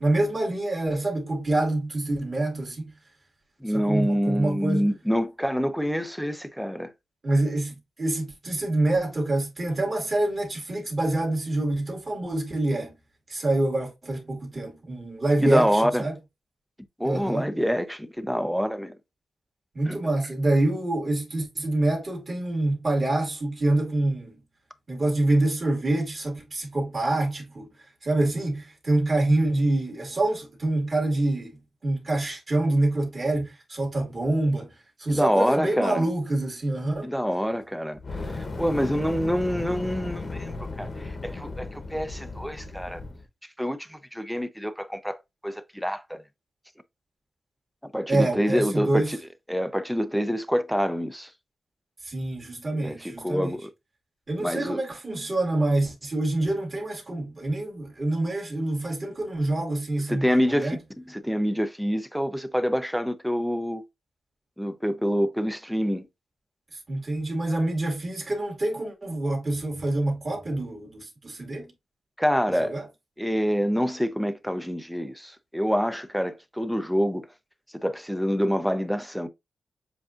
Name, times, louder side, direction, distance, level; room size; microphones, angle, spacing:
voice 1, 0.0-2.9 3.7-4.9 7.2-12.9 13.3-16.2 17.0-17.5 19.7-24.3 24.9-27.7 28.0-31.6 31.8-34.7 35.0-37.1 48.1-49.1 52.0-53.5 54.3-60.8 66.9-71.7 72.5-72.9, right 2 dB, 35° right, 2.1 m, -26 dB
voice 2, 3.6-6.9 15.4-16.0 17.0-19.0 19.9-20.0 35.1-36.1 37.0-38.0 38.3-40.5 40.8-43.0 43.6-45.2 45.4-46.2 47.8-49.2 49.5-51.3 52.8-53.7 54.4-54.8 60.1-60.8 61.1-63.8 64.6-66.0 72.2-72.8 73.2-77.2 77.7-79.3, equal, ahead, 0.5 m, -26 dB
Fire, 37.9-43.2, left 3 dB, 45° left, 1.0 m, -35 dB
7.4 x 2.6 x 2.5 m
cardioid pair, 95°, 0 cm